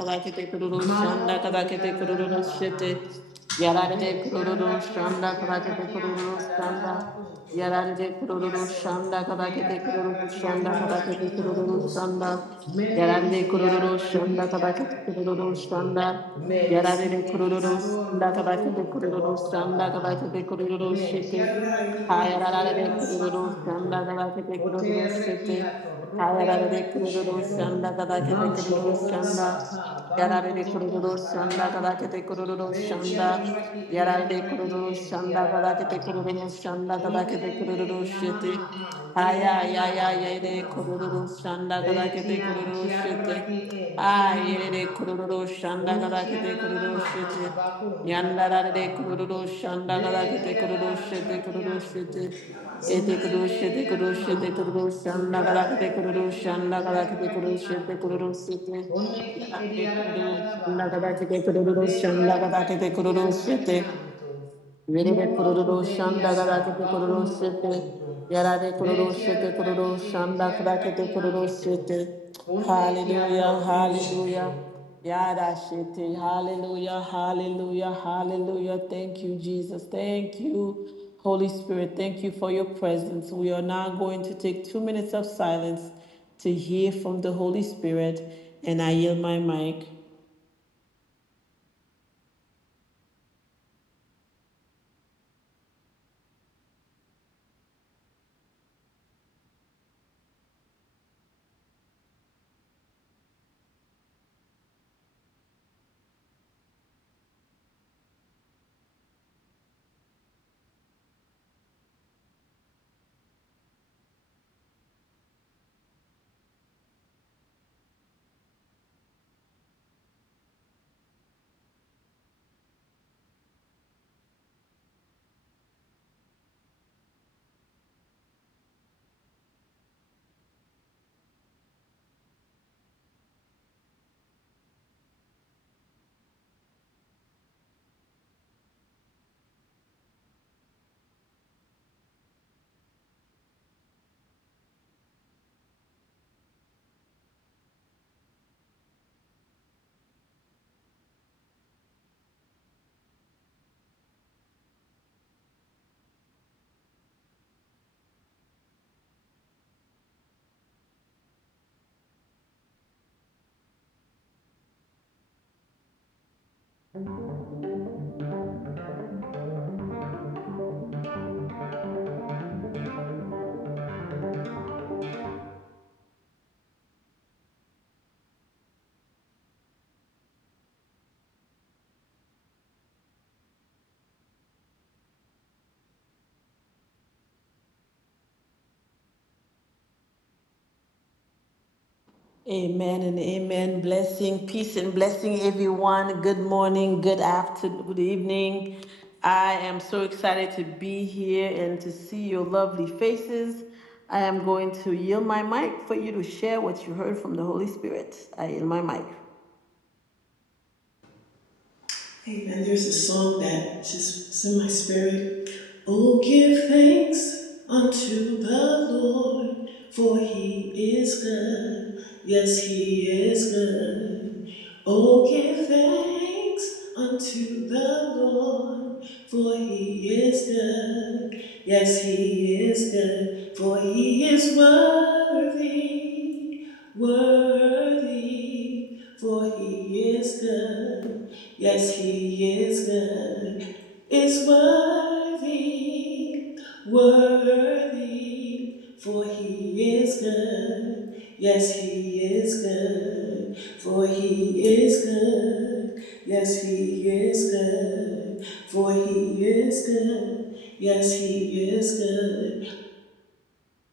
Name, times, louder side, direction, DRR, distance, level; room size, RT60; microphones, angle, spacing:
voice 1, 0.0-3.0 3.6-7.0 7.5-12.4 13.0-14.9 15.2-16.2 16.7-17.8 18.1-21.5 22.1-25.7 26.2-29.6 30.2-33.4 33.9-43.4 44.0-47.5 48.0-52.3 52.9-58.9 59.4-63.8 64.9-67.8 68.3-72.1 72.3-74.5 75.0-80.8 81.2-85.8 86.4-88.2 88.6-89.9 192.5-209.0, equal, ahead, 6 dB, 0.5 m, -27 dB
voice 2, 0.7-3.0 3.9-7.7 8.4-12.0 12.7-16.0 16.3-20.2 20.8-24.1 24.6-27.7 28.2-32.0 32.7-36.3 37.0-41.3 41.7-45.0 45.8-49.3 49.9-52.3 52.8-54.8 55.3-58.3 58.9-61.2 61.8-64.5 64.9-68.3 68.8-71.8 72.5-74.6, left 1 dB, 60° left, 1 dB, 0.9 m, -30 dB
voice 3, 10.4-11.8 12.1-12.3 16.5-16.6 18.1-18.2 21.4-23.0 23.8-23.9 27.1-28.5 28.8-29.1 32.8-33.5 39.3-39.5 45.4-45.6 50.2-50.5 52.3-53.2 55.1-55.9 61.6-61.8 66.0-66.2 66.5-66.7 67.4-67.5 73.7-73.9 211.9-215.2 215.5-217.3 217.7-219.6 219.9-226.7 226.9-233.3 233.5-236.5 236.9-238.8 239.2-243.7 244.1-248.7 249.0-251.1 251.4-262.7, equal, 80° left, -4 dB, 3.3 m, -23 dB
sound 1, 166.9-175.3, equal, 35° right, 1.5 m, -33 dB
12.0 x 11.0 x 4.1 m, 1.3 s
head